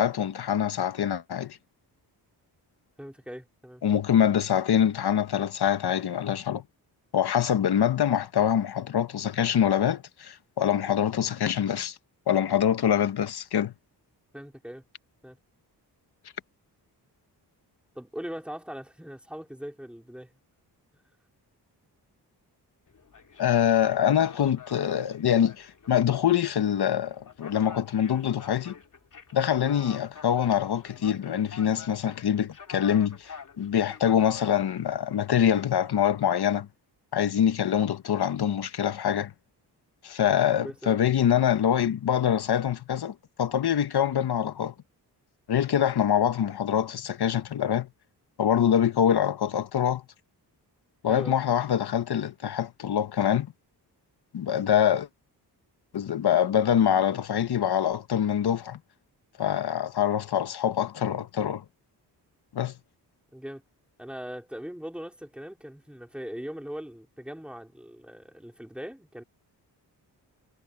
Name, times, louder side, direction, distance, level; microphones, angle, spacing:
voice 1, 0.0-1.6 3.8-6.6 7.1-12.0 12.3-13.7 23.4-28.8 29.3-36.7 37.1-39.3 40.0-44.7 45.5-47.9 48.4-50.0 51.0-53.5 54.3-55.1 55.9-58.8 59.4-61.6 62.5-62.7, left 9 dB, 65° left, 1.4 m, -25 dB
voice 2, 3.0-3.8 14.3-14.8 15.2-15.4 17.9-20.3 40.6-41.0 51.1-51.4 63.3-63.6 64.0-69.2, equal, 5° right, 4.8 m, -40 dB
sound 1, 22.9-34.9, left 6 dB, 50° left, 2.8 m, -48 dB
cardioid pair, 75°, 41 cm